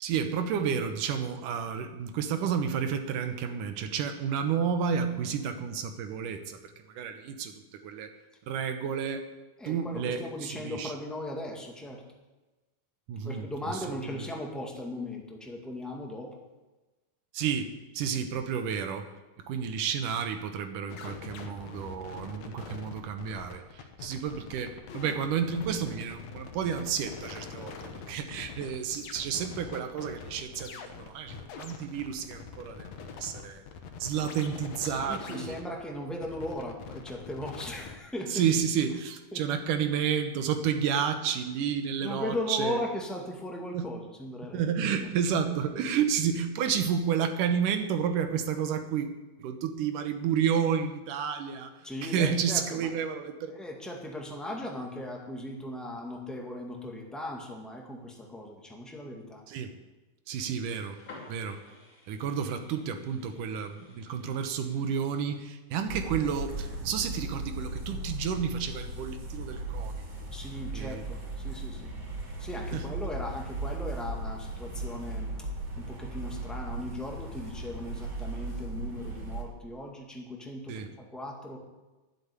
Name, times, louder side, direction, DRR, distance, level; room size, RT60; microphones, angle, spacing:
voice 1, 0.0-6.6 6.9-8.1 8.5-9.3 9.7-10.9 13.1-13.4 13.7-14.3 17.3-19.1 19.4-32.9 33.2-33.6 34.0-35.6 38.3-42.8 43.7-43.9 44.5-49.1 49.4-51.7 52.0-53.5 59.5-59.7 60.3-61.0 61.3-61.6 62.1-70.0 70.2-70.3 70.7-71.0 72.7-72.8 80.7-80.9, right 7 dB, 75° right, 8 dB, 2.5 m, -31 dB
voice 2, 9.6-12.0 13.2-16.4 34.8-38.5 39.3-39.4 42.0-45.1 51.8-52.9 53.5-59.4 70.3-71.9 72.4-75.5 75.7-81.6, left 1 dB, ahead, 0 dB, 0.7 m, -38 dB
sound 1, 20.9-38.0, left 6 dB, 60° left, 2.1 m, -44 dB
sound 2, 60.7-65.4, left 3 dB, 45° left, 3.6 m, -53 dB
sound 3, 65.9-79.4, right 2 dB, 30° right, 1.8 m, -37 dB
11.5 x 8.0 x 9.7 m, 1.1 s
omnidirectional pair, 3.9 m